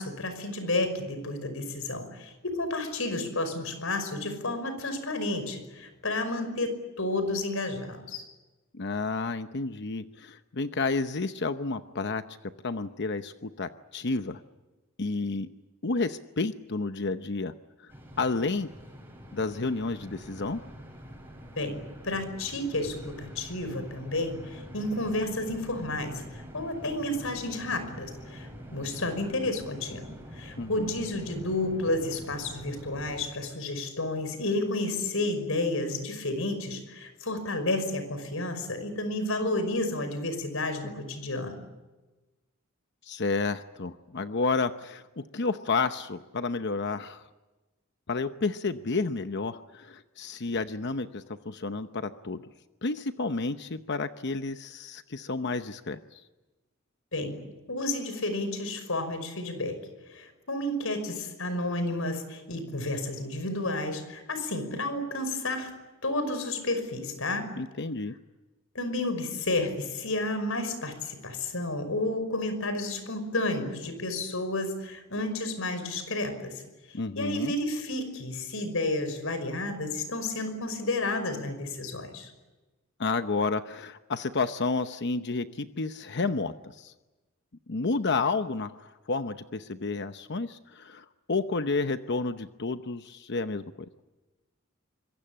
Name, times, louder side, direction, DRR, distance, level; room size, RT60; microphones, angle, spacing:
voice 1, 0.0-8.3 21.6-21.8 22.0-41.6 57.1-57.4 57.7-59.8 60.1-65.7 66.0-67.6 68.7-76.6 77.1-82.3, left 2 dB, 75° left, 10 dB, 5.6 m, -31 dB
voice 2, 8.7-12.2 12.6-14.4 15.0-15.5 15.8-17.5 18.2-18.7 19.3-20.6 30.6-30.9 43.0-47.3 48.1-52.4 52.8-56.2 67.6-68.1 76.9-77.6 83.0-86.9 87.7-93.6, left 3 dB, 55° left, 9 dB, 0.9 m, -31 dB
sound 1, 17.9-33.3, equal, 10° right, 6.9 m, -45 dB
26.0 x 23.0 x 8.8 m, 1.1 s
head